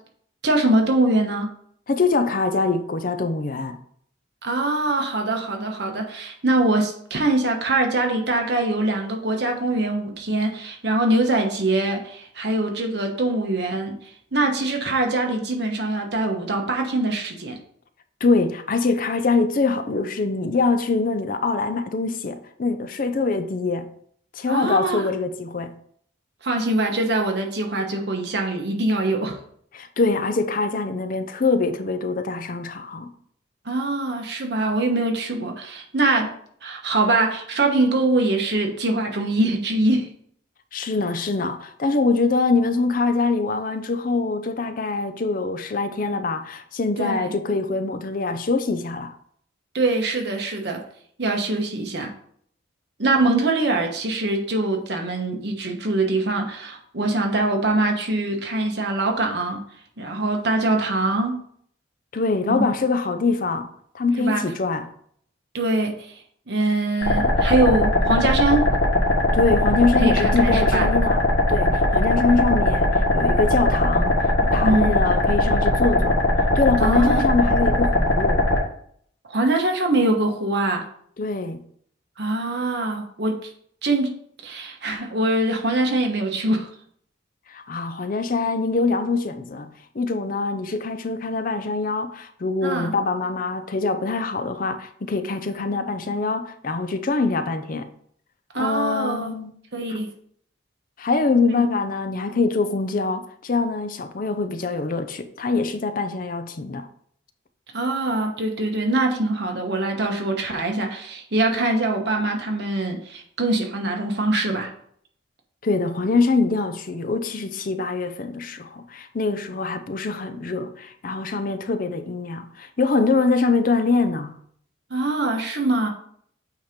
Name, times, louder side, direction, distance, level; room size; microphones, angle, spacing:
voice 1, 0.4-1.5 4.4-17.6 24.5-25.0 26.4-29.4 33.6-36.3 36.6-40.1 47.0-47.3 49.7-50.8 51.2-52.1 53.0-59.6 60.0-61.4 62.5-62.6 64.2-64.4 65.5-68.7 70.0-70.9 74.6-74.9 76.8-77.2 79.2-80.8 82.2-83.4 83.8-84.1 84.4-86.7 92.6-92.9 98.5-99.3 99.7-100.1 101.5-101.6 107.7-114.7 124.9-125.9, right 2 dB, 60° right, 1.1 m, -23 dB
voice 2, 1.9-3.8 18.2-23.9 24.3-25.7 29.7-33.1 40.7-49.1 62.1-63.7 63.9-64.9 69.3-71.2 71.5-74.1 74.4-78.5 81.2-81.6 87.5-89.7 89.9-97.9 98.6-99.5 99.9-100.0 101.0-106.9 115.6-124.4, left 3 dB, 45° left, 0.5 m, -24 dB
sound 1, 67.0-78.6, left 1 dB, 85° left, 1.7 m, -20 dB
8.5 x 2.9 x 5.1 m
head